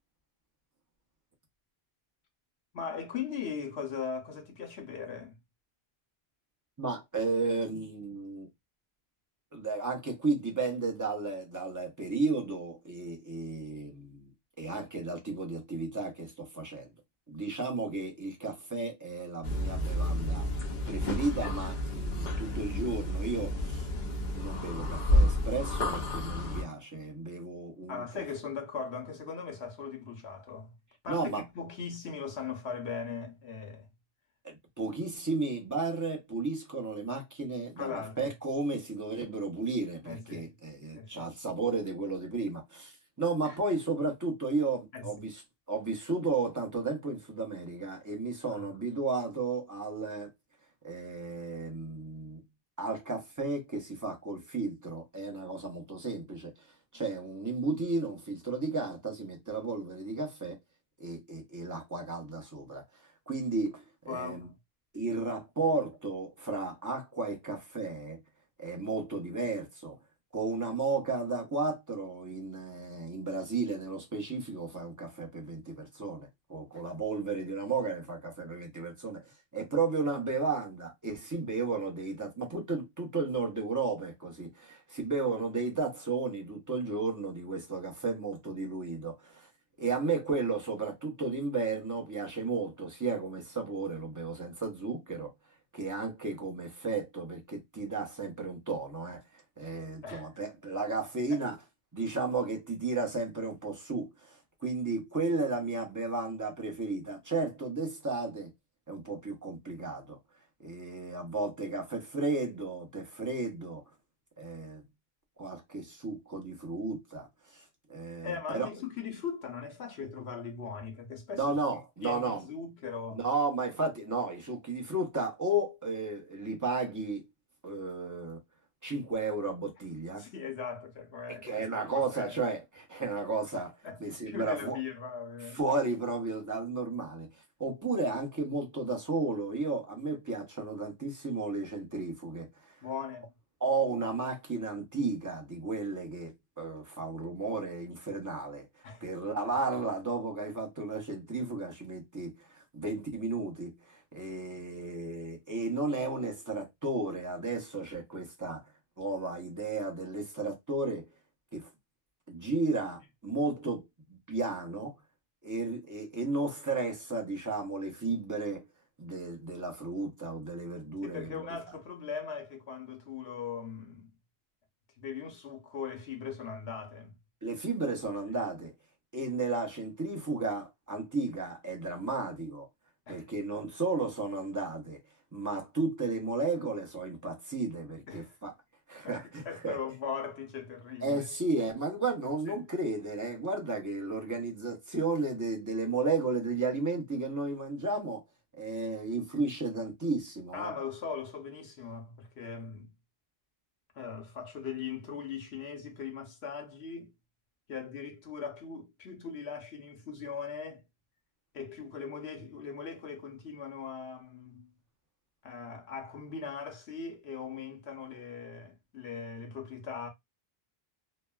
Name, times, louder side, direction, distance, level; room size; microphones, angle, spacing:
voice 1, 2.7-5.4 27.9-30.7 31.0-33.9 37.8-38.3 40.1-40.5 40.9-41.3 43.4-43.6 44.9-45.1 48.5-48.7 64.1-64.5 100.0-100.3 101.3-101.4 118.2-121.5 122.0-123.2 130.2-131.7 131.9-132.4 133.8-134.0 134.3-135.6 142.8-143.3 148.8-149.0 171.0-174.1 175.0-177.2 183.1-183.3 188.1-188.3 189.0-189.2 189.4-191.3 192.5-192.6 200.5-202.9 204.0-207.1 207.7-210.8 211.5-214.7 215.4-220.1, left 6 dB, 85° left, 1.1 m, -39 dB
voice 2, 6.8-8.5 9.5-14.3 14.6-16.9 17.3-20.5 20.9-23.9 24.3-28.2 31.1-31.4 34.4-45.4 45.7-50.3 50.8-52.4 52.8-56.5 56.9-60.6 61.0-62.8 63.3-64.5 64.9-68.2 68.6-70.0 70.3-89.5 89.8-95.3 95.7-99.2 99.6-101.6 101.9-108.5 108.9-110.2 110.6-113.8 114.4-114.8 115.4-117.6 117.9-118.7 121.4-122.4 123.1-127.2 127.6-128.4 128.8-130.2 131.3-134.8 135.5-137.3 137.6-142.5 142.8-142.9 143.6-148.7 149.0-158.6 159.0-161.1 161.5-161.7 162.3-163.8 164.3-165.0 165.4-168.6 169.0-171.5 177.4-178.7 179.1-182.7 183.1-185.0 185.3-188.5 188.9-189.8 191.0-198.2 198.5-200.7, right 3 dB, 20° right, 0.7 m, -33 dB
sound 1, 19.4-26.6, left 1 dB, 55° left, 0.6 m, -30 dB
3.0 x 2.1 x 2.2 m
omnidirectional pair, 1.1 m